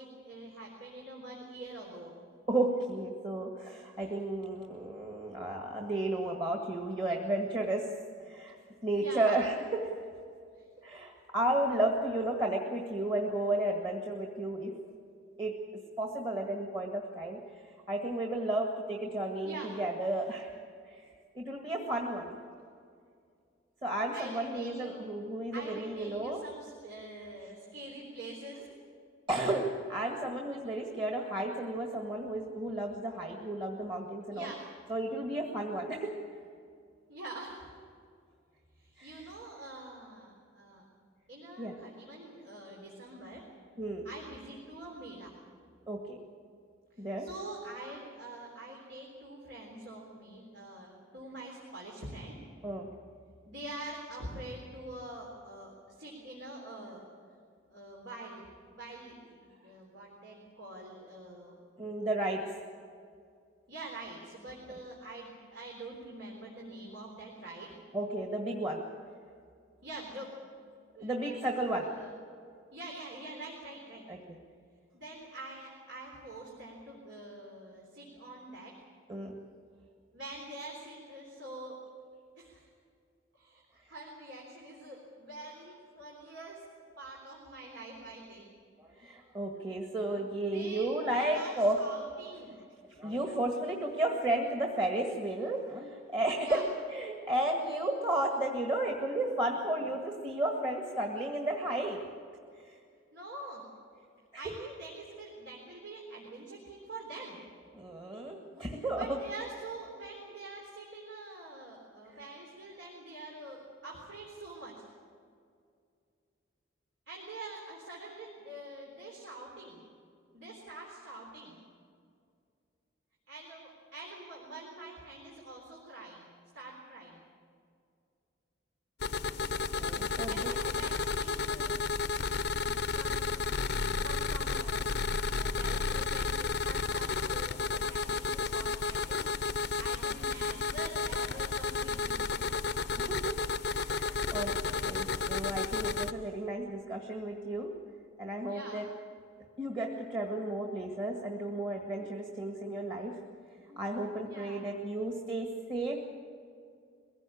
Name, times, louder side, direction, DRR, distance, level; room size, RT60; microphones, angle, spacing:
voice 1, 0.0-2.1 4.0-4.1 8.9-9.4 10.6-10.7 19.4-19.7 24.1-25.0 25.5-28.7 34.3-34.6 37.1-37.7 38.7-40.8 41.3-43.5 44.0-45.3 47.0-52.4 53.5-57.0 57.7-58.4 58.7-61.6 63.7-67.7 69.8-72.1 72.7-74.0 74.9-78.7 80.1-81.8 82.4-82.7 83.3-86.6 87.0-88.5 90.4-92.5 96.4-96.6 103.1-103.6 104.4-107.4 108.9-114.9 117.1-119.8 120.3-121.6 123.3-126.3 126.5-127.2 130.3-131.8 132.6-134.9 135.3-139.3 139.8-142.3 148.5-148.8 154.2-154.6, right 2 dB, 80° right, -2 dB, 3.8 m, -45 dB
voice 2, 2.5-7.8 8.2-8.6 8.8-9.5 10.8-14.7 15.4-15.5 16.0-17.4 17.9-20.5 20.9-21.0 21.3-22.4 23.8-26.4 29.3-34.5 34.9-36.1 39.0-39.1 41.6-41.7 43.8-44.0 45.9-46.2 47.0-47.3 52.6-52.9 61.8-62.4 67.9-68.8 71.0-71.9 74.1-74.2 79.1-79.4 89.0-91.8 93.0-102.0 107.8-109.2 129.8-130.6 143.0-143.3 143.7-144.5 144.8-147.7 148.2-148.9 149.6-153.1 153.7-156.0, right 1 dB, 30° right, 0 dB, 1.9 m, -33 dB
sound 1, 129.0-146.1, left 4 dB, 60° left, 0.6 m, -32 dB
22.5 x 17.0 x 8.6 m, 2.3 s
head